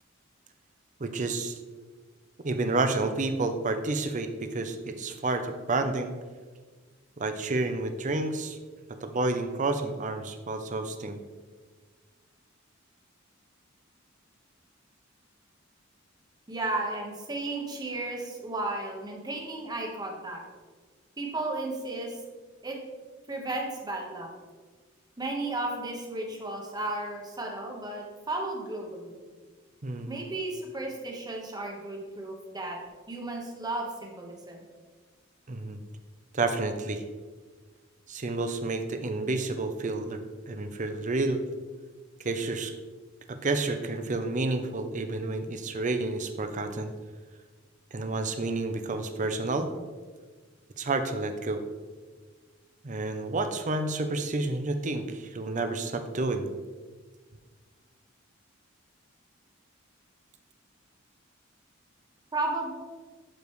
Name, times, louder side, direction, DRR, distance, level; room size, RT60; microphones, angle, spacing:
voice 1, 1.0-1.6 2.4-6.1 7.2-8.6 9.0-11.2 29.8-30.2 35.5-35.8 36.3-37.0 38.1-41.4 42.2-42.7 43.3-46.9 47.9-49.7 50.8-51.7 52.8-56.5, right 2 dB, 35° right, 7 dB, 0.6 m, -30 dB
voice 2, 16.5-20.4 21.2-22.2 22.6-22.8 23.3-24.3 25.2-29.1 30.1-32.8 33.1-34.6 62.3-62.7, right 2 dB, 20° right, 1 dB, 1.2 m, -34 dB
11.5 x 5.2 x 3.2 m, 1.4 s
head